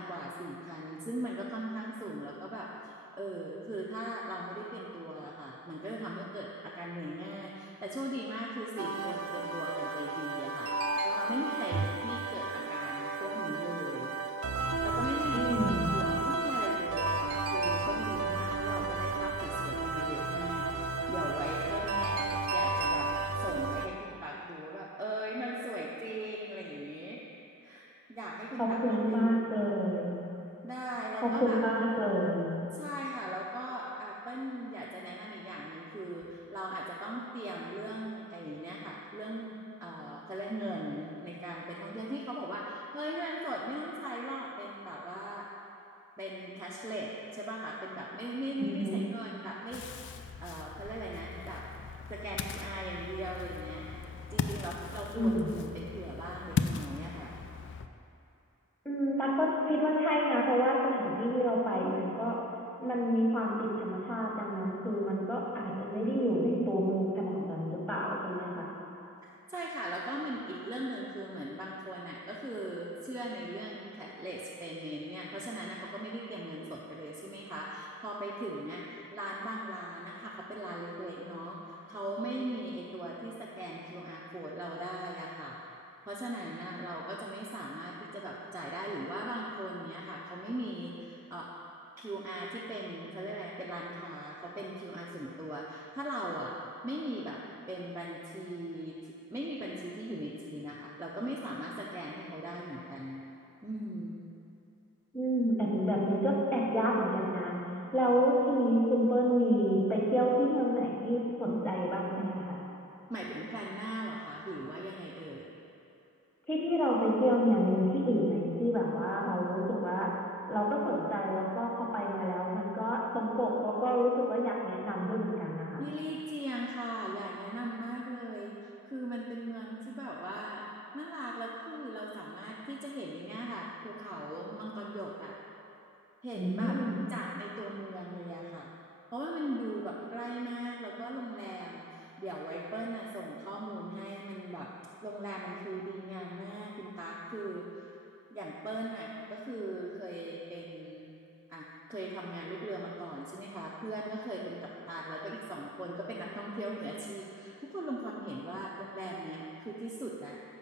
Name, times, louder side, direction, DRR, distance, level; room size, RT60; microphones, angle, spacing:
voice 1, 0.0-14.2 14.8-20.6 21.1-22.2 22.5-23.1 23.4-27.2 27.6-29.7 30.6-31.6 32.8-45.5 46.2-50.0 50.4-51.6 52.1-53.9 54.3-57.3 69.5-85.6 86.1-91.5 92.0-96.5 96.8-97.4 97.7-103.2 103.6-104.2 113.1-115.5 125.8-130.7 130.9-135.3 136.2-136.8 137.1-138.7 139.1-144.7 145.0-147.9 148.3-151.1 151.5-160.4, right 1 dB, 10° right, -6 dB, 0.5 m, -39 dB
sound 1, 8.8-23.9, right 3 dB, 65° right, 0.5 m, -32 dB
voice 2, 15.3-16.0 28.6-30.2 31.2-32.6 48.6-49.0 55.1-55.5 58.8-62.4 62.8-68.7 105.1-107.6 107.9-112.6 116.5-120.1 120.5-125.8 136.3-137.0, equal, 5° left, -5 dB, 1.2 m, -29 dB
Ocean, 49.7-57.9, left 5 dB, 55° left, 0.3 m, -38 dB
7.4 x 5.4 x 5.5 m, 2.8 s
head